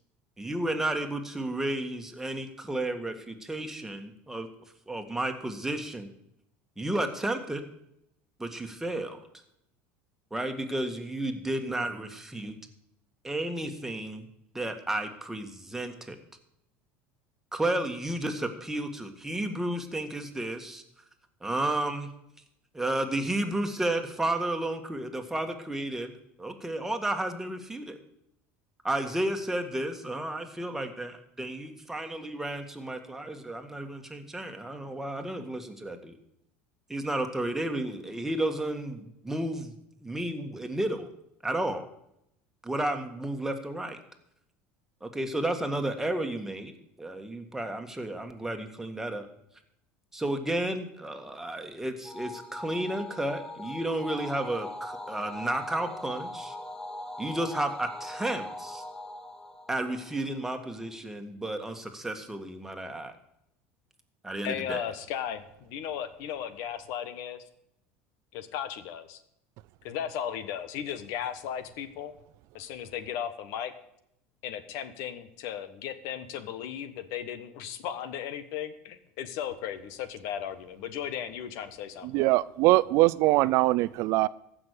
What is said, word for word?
You were not able to raise any clear refutation of, of my position. You attempted, but you failed, right? Because you did not refute anything that I presented. Clearly, you just appeal to Hebrews think is this. Um, uh, the Hebrew said, "Father alone created." The Father created. Okay, all that has been refuted. Isaiah said this. Uh, I feel like that. Then you finally ran to Michael Hyatt and said, "I'm not even a Trinitarian. I don't know why. I don't even listen to that dude. He's not authoritative. He doesn't move me a needle at all. Would I move left or right?" Okay, so that's another error you made. Uh, you probably, I'm sure. I'm glad you cleaned that up. So again, uh, it's it's clean and cut. You don't really have a, a knockout punch. You just have attempts at refuting my position, but unsuccessfully, might I add. At the end hey, of the day. Uh, Sky, do you know what you know what gaslighting is? Because Kachi does. Because that's all he does. He just gaslights people as soon as they get off the mic, in attempting to get them to believe that they didn't respond to anything. It's so crazy. Such a bad argument. But Joy Dan, you were trying to say something. Yeah, what what's going on in Colossians?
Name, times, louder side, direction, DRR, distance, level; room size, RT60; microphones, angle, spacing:
voice 1, 0.4-4.5 4.9-6.1 6.8-7.6 8.4-9.2 10.3-12.6 13.2-14.3 14.5-16.2 17.5-20.8 21.4-22.1 22.7-28.0 28.8-36.2 36.9-39.7 40.0-41.1 41.4-41.9 42.6-44.0 45.0-46.7 47.0-49.3 50.1-56.6 57.2-58.8 59.7-63.1 64.2-64.8, right 1 dB, 5° right, 5 dB, 1.8 m, -32 dB
sound 1, 52.0-60.6, left 1 dB, 10° left, 1.3 m, -41 dB
voice 2, 64.4-67.4 68.3-69.2 69.8-72.1 72.5-73.7 74.4-82.3, left 9 dB, 70° left, 12 dB, 1.3 m, -36 dB
voice 3, 82.1-84.3, right 19 dB, 65° right, 18 dB, 0.4 m, -22 dB
15.0 x 6.2 x 8.2 m, 0.77 s
supercardioid pair, 110°, 6 cm